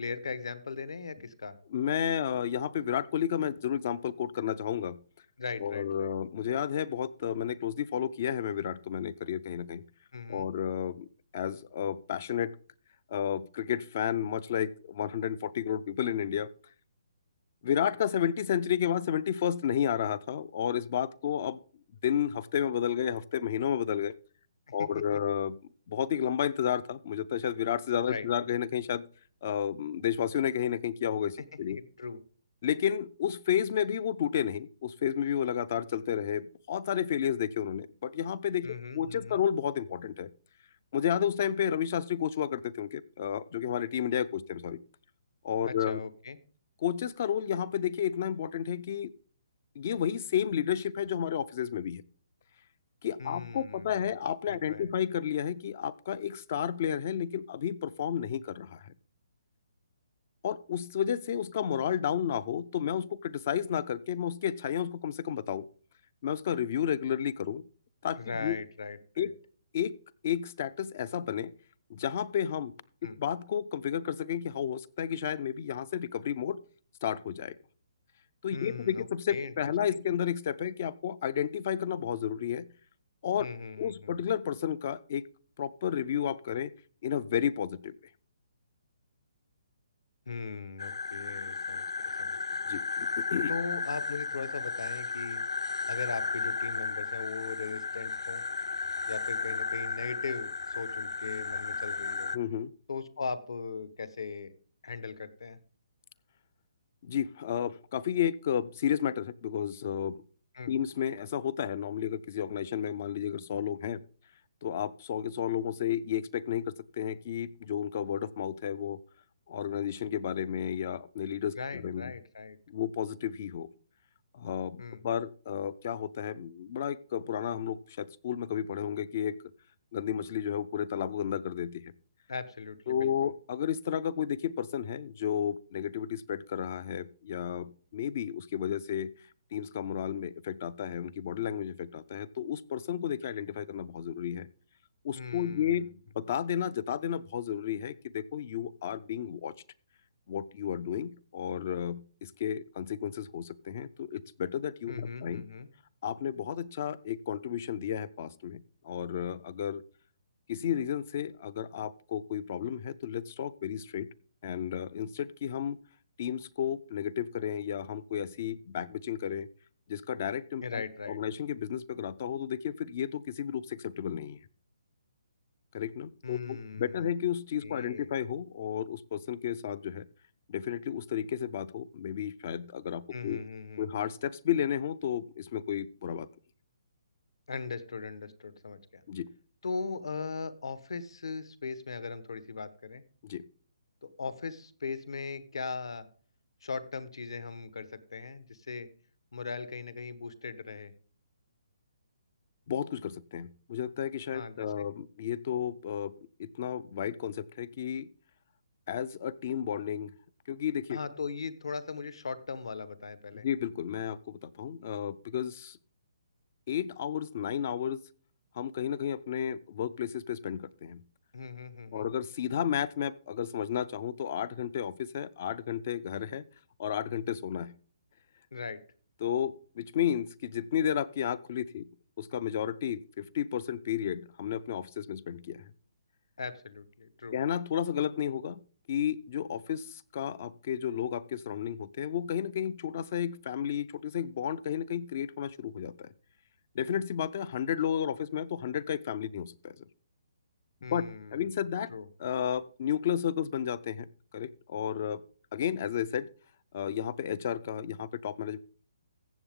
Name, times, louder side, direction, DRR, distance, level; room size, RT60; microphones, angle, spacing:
voice 1, 0.0-1.6 5.4-6.1 10.1-10.5 24.7-25.2 28.0-28.3 31.7-32.2 38.6-39.4 45.6-46.4 53.2-54.0 54.5-54.9 68.2-69.3 73.0-73.2 78.5-79.5 79.9-80.0 83.4-84.1 90.3-91.8 92.2-92.6 93.5-95.4 95.9-98.4 99.1-102.3 102.9-104.5 104.8-105.6 110.5-110.8 121.6-122.6 124.8-125.0 132.3-133.3 145.2-145.9 154.9-155.7 170.6-171.2 176.2-177.1 177.6-178.1 183.1-183.9 187.5-189.0 189.6-193.0 194.0-196.1 196.6-198.9 199.3-200.9 204.3-204.9 210.9-213.5 221.3-222.1 228.5-228.8 236.4-237.4 250.8-251.5 251.9-252.1, left 5 dB, 70° left, 14 dB, 1.3 m, -39 dB
voice 2, 1.7-5.0 5.6-9.8 10.3-11.1 11.3-12.6 13.1-16.5 17.6-21.6 22.0-24.1 24.7-25.6 25.9-29.0 29.4-31.8 32.6-38.7 38.9-40.3 40.9-44.8 45.4-46.0 46.8-49.1 49.8-52.0 53.0-58.9 60.4-65.7 66.2-67.6 68.0-68.6 69.2-69.3 69.7-69.9 70.2-71.5 71.9-72.7 73.2-76.6 77.0-77.6 78.4-82.7 83.2-83.5 83.8-85.2 85.6-86.7 87.0-88.0 92.7-93.5 102.3-102.7 107.0-110.2 110.7-114.0 114.6-119.0 119.5-122.1 122.7-123.7 124.3-129.4 129.9-131.9 132.9-139.1 139.5-144.5 145.0-145.9 146.2-149.5 150.3-155.4 156.0-159.8 160.5-164.1 164.4-165.8 166.2-169.5 169.9-174.4 175.7-180.1 180.5-183.4 183.8-186.3 189.1-189.3 193.2-193.4 202.7-206.1 206.4-208.1 208.9-210.1 210.5-211.0 213.4-215.8 216.7-218.0 218.5-221.0 221.9-226.4 226.8-227.7 229.2-231.9 232.2-235.6 237.3-238.6 238.9-246.1 246.7-249.8 250.9-251.9 252.2-254.1 254.3-255.2 255.5-256.3 256.7-258.6, left 9 dB, 25° left, 21 dB, 0.4 m, -32 dB
sound 1, 90.8-102.4, left 5 dB, 85° left, 0.5 m, -34 dB
15.0 x 7.7 x 3.6 m, 0.43 s
hypercardioid pair, 180°, 3 cm